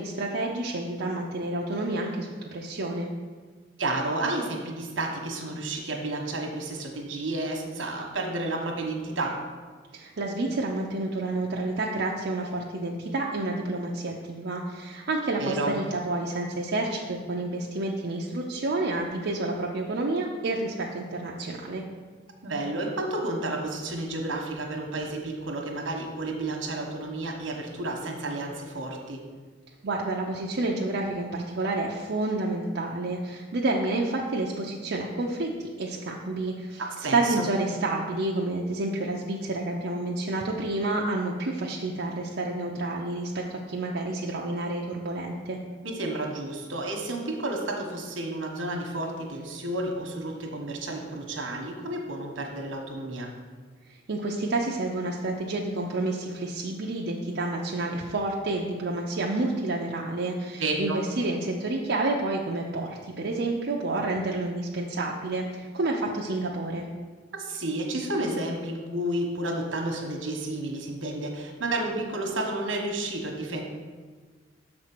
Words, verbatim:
strategici aiuta a mantenere autonomia anche sotto pressione. Chiaro, hai esempi di stati che sono riusciti a bilanciare queste strategie senza perdere la propria identità? La Svizzera ha mantenuto la neutralità grazie a una forte identità e una diplomazia attiva. Anche la Costa Vero? Rica, poi, senza esercito e con investimenti in istruzione, ha difeso la propria economia e il rispetto internazionale. Bello, e quanto conta la posizione geografica per un paese piccolo che magari vuole bilanciare autonomia e apertura senza alleanze forti? Guarda, la posizione geografica in particolare è fondamentale, determina infatti l'esposizione a conflitti e scambi. Ha Stati in senso? zone stabili, come ad esempio la Svizzera che abbiamo menzionato prima, hanno più facilità a restare neutrali rispetto a chi magari si trova in aree turbolente. Mi sembra giusto. E se un piccolo stato fosse in una zona di forti tensioni o su rotte commerciali cruciali, come può non perdere l'autonomia? In questi casi serve una strategia di compromessi flessibili, identità nazionale forte e diplomazia multilaterale. Vero? Investire in settori chiave, poi come porti, per esempio, può renderlo indispensabile, come ha fatto Singapore. Ah sì, e ci sono esempi in cui, pur adottando strategie simili, si intende, magari un piccolo Stato non è riuscito a difendere.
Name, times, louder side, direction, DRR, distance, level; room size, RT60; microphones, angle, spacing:
voice 1, 0.0-3.1 9.9-21.8 29.8-36.8 37.1-45.6 53.9-66.9, right 2 dB, 60° right, -2 dB, 0.6 m, -29 dB
voice 2, 3.8-9.3 15.4-15.8 22.4-29.2 37.0-37.5 45.8-53.3 60.6-61.0 67.3-73.6, right 2 dB, 80° right, 1 dB, 1.2 m, -31 dB
6.5 x 4.3 x 6.0 m, 1.5 s
head